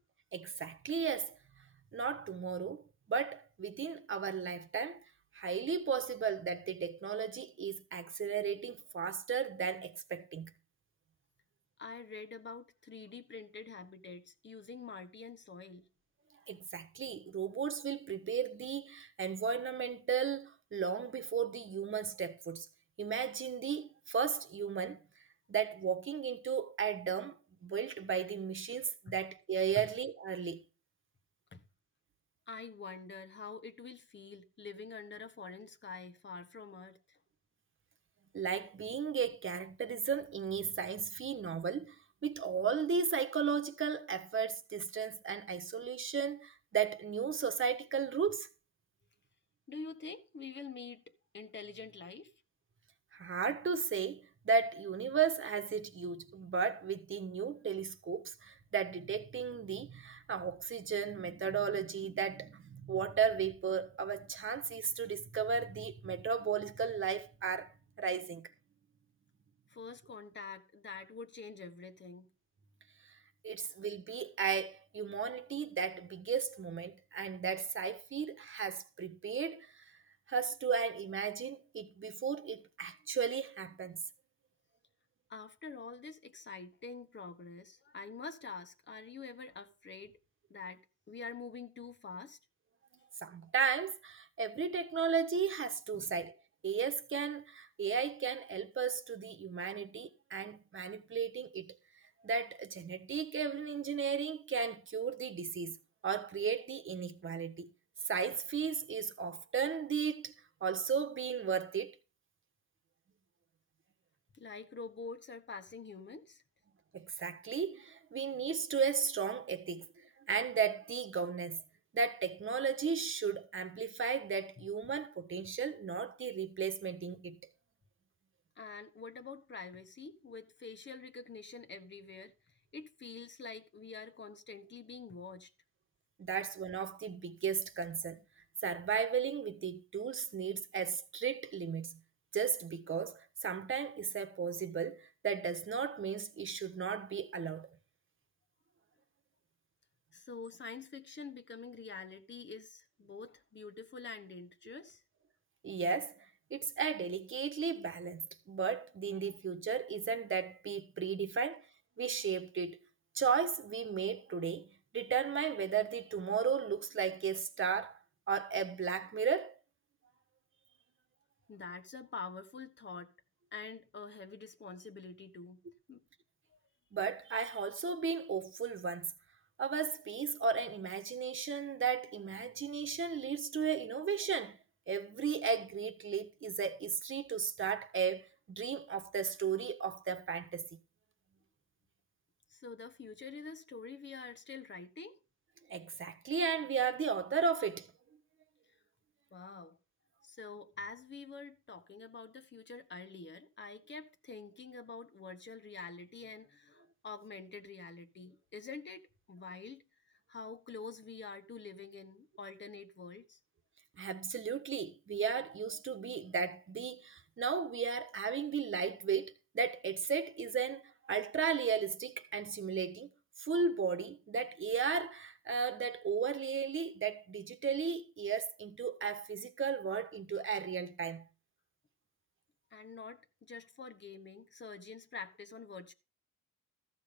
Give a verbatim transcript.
Exactly, yes. Not tomorrow, but within our lifetime, highly possible that the technology is accelerating faster than expecting. I read about three D printed habitats using Martian soil. Exactly. Robots will prepare the environmental long before the human step foots. Imagine the first human that walking into a dome built by the machines that yearly early. I wonder how it will feel living under a foreign sky far from Earth. Like being a characterism in a science fiction novel with all the psychological efforts, distance, and isolation that new societal rules. Do you think we will meet intelligent life? Hard to say that universe has it huge, but with the new telescopes that detecting the uh, oxygen methodology, that water vapor, our chances to discover the metabolical life are rising. First contact, that would change everything. It will be a humanity that biggest moment, and that sci-fi has prepared us to and imagine it before it actually happens. After all this exciting progress, I must ask, are you ever afraid that we are moving too fast? Sometimes every technology has two sides. A S can A I can help us to the humanity and manipulating it. That genetic engineering can cure the disease or create the inequality. Science fees is often it also being worth it. Like robots are passing humans? Exactly, we needs to a strong ethics and that the governance that technology should amplify that human potential, not the replacementing it. And what about privacy? With facial recognition everywhere, it feels like we are constantly being watched. That's one of the biggest concern. Surviving with the tools needs a strict limits. Just because sometimes is a possible, that does not means it should not be allowed. So, science fiction becoming reality is both beautiful and dangerous. Yes, it's a delicately balanced, but in the future isn't that be predefined? We shaped it. Choice we made today determine whether the tomorrow looks like a star or a black mirror. That's a powerful thought and a heavy responsibility too. But I also been hopeful once. Our space or an imagination, that imagination leads to a innovation. Every a great leap is a history to start a dream of the story of the fantasy. So, the future is a story we are still writing? Exactly, and we are the author of it. Wow. So, as we were talking about the future earlier, I kept thinking about virtual reality and augmented reality. Isn't it wild how close we are to living in alternate worlds? Absolutely, we are used to be that the now we are having the lightweight that headset is an ultra realistic and simulating full body that A R uh, that overlayly that digitally ears into a physical world into a real time. And not just for gaming, surgeons practice on virtual.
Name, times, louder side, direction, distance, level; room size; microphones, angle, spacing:
voice 1, 0.3-1.4 1.9-2.8 3.1-5.0 5.3-10.5 16.5-22.7 23.0-25.0 25.5-27.4 27.6-30.6 38.3-41.9 42.2-48.5 53.1-68.5 73.1-73.2 73.4-79.8 80.3-84.0 93.2-96.3 96.6-101.8 102.2-105.8 106.0-107.7 108.0-110.3 110.6-111.9 116.9-121.6 121.9-127.4 136.2-138.2 138.6-142.0 142.3-147.7 155.6-156.2 156.5-161.6 162.0-162.8 163.1-168.0 168.3-169.6 176.9-179.1 179.6-184.6 184.9-190.7 195.7-197.9 214.0-223.1 223.4-231.2, right 6 dB, 40° right, 1.4 m, -35 dB
voice 2, 11.8-15.9 29.1-29.2 29.8-29.9 31.5-31.6 32.5-37.2 49.7-52.3 69.7-72.3 73.6-73.8 85.3-90.2 90.5-92.4 95.9-96.1 114.3-116.4 128.6-135.5 150.1-155.0 171.5-173.1 173.5-175.6 175.9-176.0 176.5-176.6 192.5-195.2 199.3-199.8 200.2-209.0 209.3-209.8 210.3-213.4 232.7-235.9, left 4 dB, 35° left, 1.5 m, -47 dB
14.0 x 6.9 x 5.2 m
cardioid pair, 90°, 30 cm